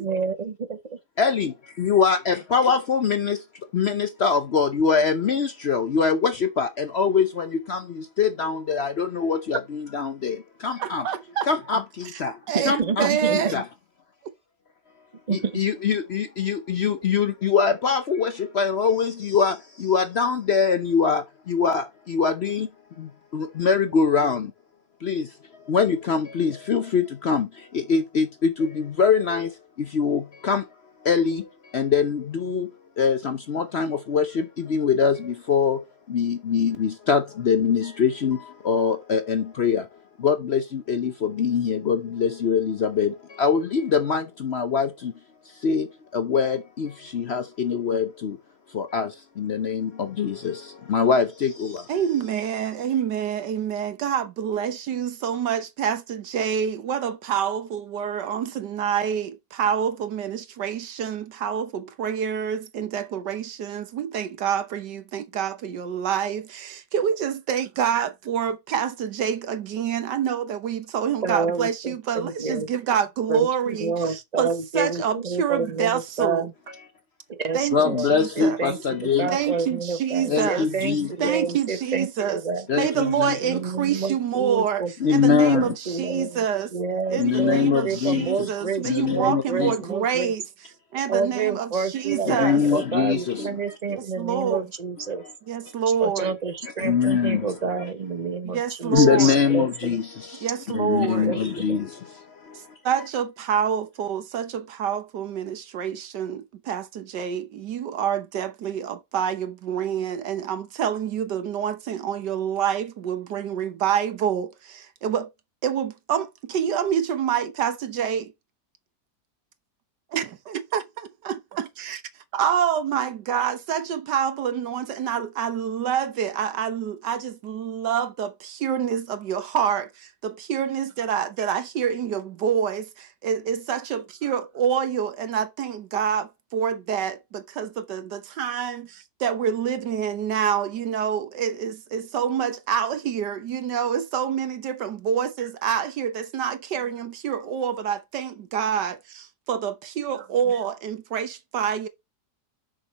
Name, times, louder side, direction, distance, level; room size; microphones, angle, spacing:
voice 1, 0.0-0.8 12.5-13.5 15.3-15.6 71.2-72.7 73.3-76.5 77.3-82.6 83.4-84.9 85.2-86.3 86.7-90.3 91.1-95.2 96.0-100.0 101.2-101.4 101.7-101.8, right 5 dB, 30° right, 0.9 m, -29 dB
voice 2, 1.2-3.4 3.7-11.1 11.5-12.4 12.6-13.6 15.3-22.7 23.0-24.5 25.0-30.7 31.0-39.9 40.2-45.1 45.5-48.4 48.7-51.9 77.7-79.3 80.3-81.3 82.7-83.4 85.0-85.7 87.2-88.5 88.8-89.7 92.1-93.8 95.2-95.3 96.6-97.9 98.9-100.5 100.7-102.7, left 6 dB, 55° left, 0.8 m, -23 dB
voice 3, 10.8-11.5 12.1-12.2 12.5-13.6 51.9-76.5 77.5-78.6 79.3-80.7 81.2-82.4 82.7-86.7 87.1-90.4 90.9-92.6 93.9-94.7 95.5-96.3 98.5-99.4 100.3-101.3 102.5-115.3 115.6-118.3 120.1-122.0 122.3-151.9, right 8 dB, 90° right, 1.7 m, -27 dB
6.3 x 6.2 x 4.1 m
omnidirectional pair, 1.8 m